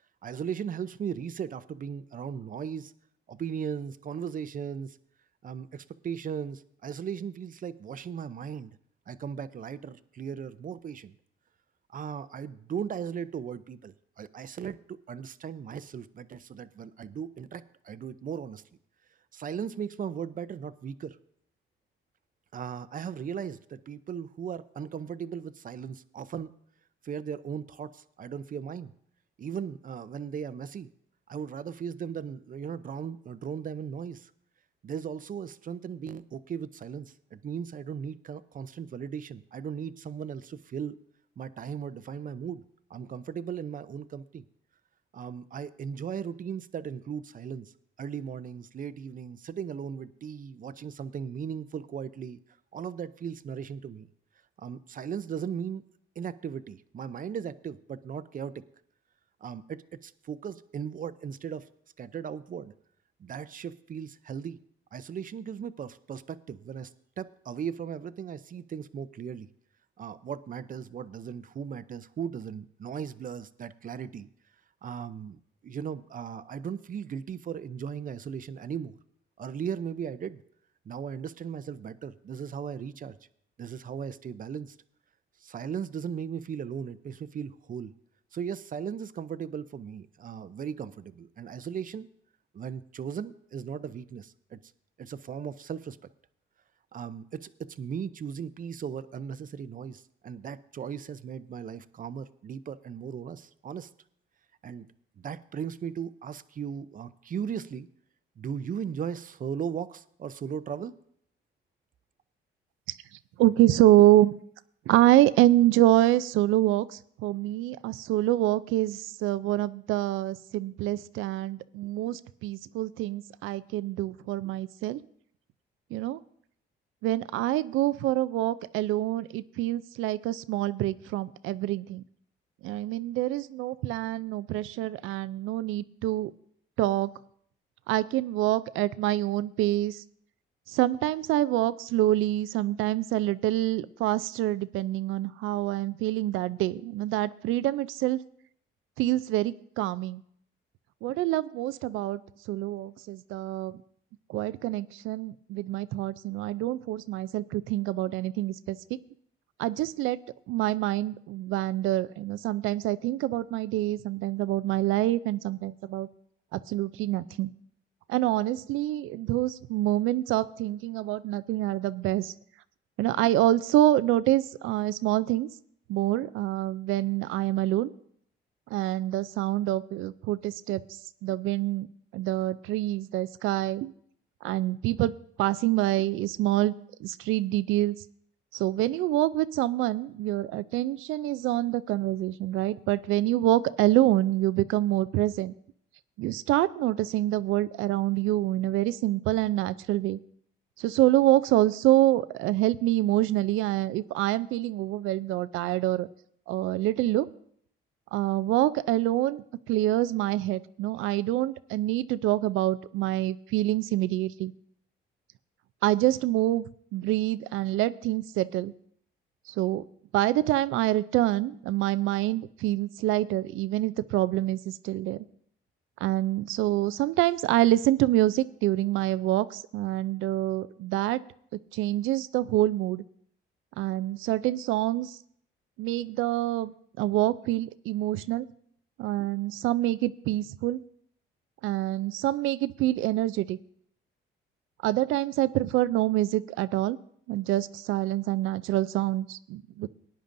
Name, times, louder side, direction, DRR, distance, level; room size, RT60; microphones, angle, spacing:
voice 1, 0.2-2.9 3.3-5.0 5.4-8.8 9.1-11.1 11.9-18.6 19.3-21.2 22.5-26.5 27.0-28.9 29.4-30.9 31.3-34.3 34.8-41.0 41.4-42.6 42.9-44.4 45.1-47.7 48.0-52.4 52.7-54.1 54.6-55.8 56.2-58.6 59.4-61.7 62.0-62.7 63.2-64.6 64.9-66.9 67.2-69.5 70.0-74.3 74.8-79.0 79.4-80.4 80.9-83.2 83.6-84.8 85.4-87.9 88.3-92.1 92.5-94.6 95.0-96.0 96.9-103.9 104.6-104.9 105.2-107.9 108.4-110.9, right 7 dB, 45° right, 14 dB, 0.6 m, -37 dB
voice 2, 113.4-114.3 114.9-125.0 125.9-126.2 127.0-132.0 132.6-136.3 136.8-137.1 137.9-140.0 140.7-148.2 149.0-150.2 151.0-152.2 152.5-153.8 154.3-158.8 159.6-160.2 160.5-166.1 166.5-167.5 168.1-172.3 173.0-175.5 175.9-177.9 178.7-181.9 182.1-183.9 184.4-185.1 185.4-186.7 187.0-188.0 188.5-195.5 196.2-200.2 200.8-206.1 206.5-207.3 208.1-214.5 215.8-218.7 219.5-219.8 220.1-225.2 226.0-231.2 231.7-233.0 233.8-235.2 235.8-238.5 239.0-240.8 241.6-243.6 244.8-247.0 247.3-249.9, right 15 dB, 90° right, 17 dB, 0.4 m, -26 dB
18.5 x 10.0 x 2.6 m, 0.66 s
cardioid pair, 90°, 20 cm